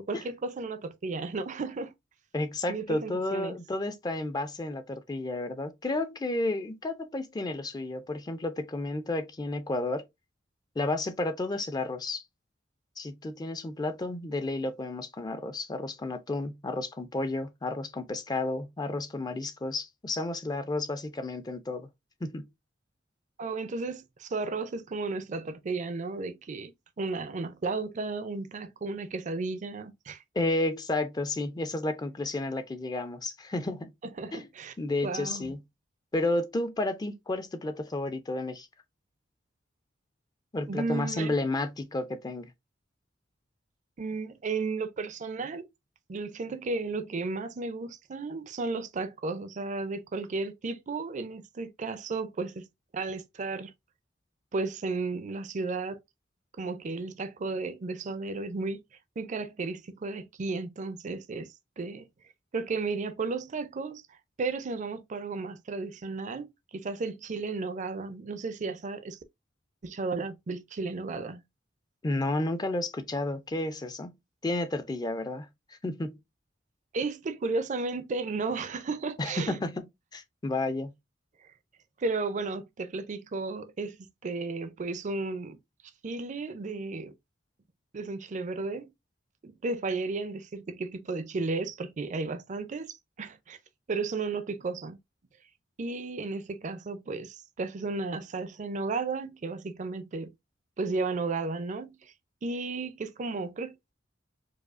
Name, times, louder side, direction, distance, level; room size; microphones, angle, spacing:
voice 1, 0.0-1.9 2.7-3.6 23.4-30.2 34.2-34.7 35.0-35.6 40.7-41.3 44.0-45.6 46.1-52.7 52.9-53.7 54.5-56.0 56.6-58.8 59.2-62.1 62.5-69.2 69.8-71.4 76.9-79.6 82.0-84.0 84.2-85.6 86.0-87.1 87.9-88.9 89.4-93.6 93.9-95.0 95.8-100.3 100.8-102.1 102.4-103.8, right 3 dB, 40° right, 0.4 m, -34 dB
voice 2, 2.3-10.0 10.8-12.2 13.0-21.9 22.2-22.5 30.4-33.9 34.3-34.5 34.8-35.6 36.1-38.7 40.5-42.5 72.0-74.2 74.4-75.5 75.8-76.2 79.2-80.9, left 2 dB, 20° left, 0.4 m, -32 dB
4.8 x 2.3 x 2.4 m
head